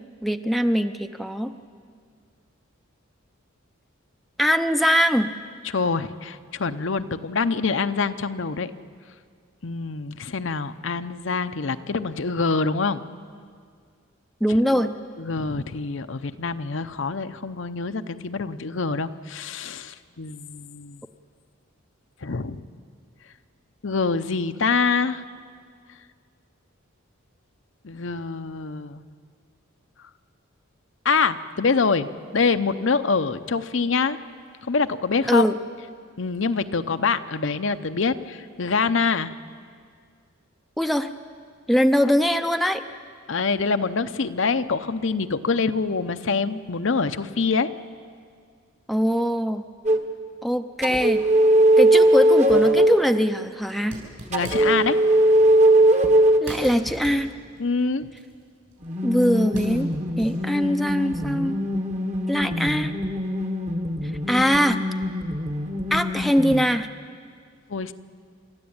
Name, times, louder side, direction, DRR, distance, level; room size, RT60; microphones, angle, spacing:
voice 1, 0.2-1.5 4.4-5.3 14.4-14.9 35.3-35.6 40.8-41.1 41.7-42.8 48.9-49.6 50.4-51.2 51.8-53.9 56.4-57.3 59.0-59.9 60.2-61.6 62.3-62.9 64.3-64.8 65.9-66.9, equal, ahead, 7 dB, 0.6 m, -22 dB
voice 2, 5.6-8.7 9.6-13.0 14.7-14.9 15.2-21.0 22.2-22.6 23.8-25.2 27.8-29.0 31.0-32.1 32.3-34.2 34.6-35.4 36.2-39.3 43.3-47.7 54.3-55.0 57.6-58.1 64.0-64.2 67.7-67.9, left 4 dB, 65° left, 10 dB, 0.7 m, -25 dB
sound 1, 49.8-50.0 50.8-53.0 54.3-56.5 58.8-66.6, right 1 dB, 35° right, 1.2 m, -20 dB
sound 2, 53.6-54.9 55.5-55.6 56.0-56.1 56.5-59.0 59.3-60.5, right 1 dB, 65° right, 7.4 m, -41 dB
30.0 x 13.0 x 8.8 m, 2.1 s
head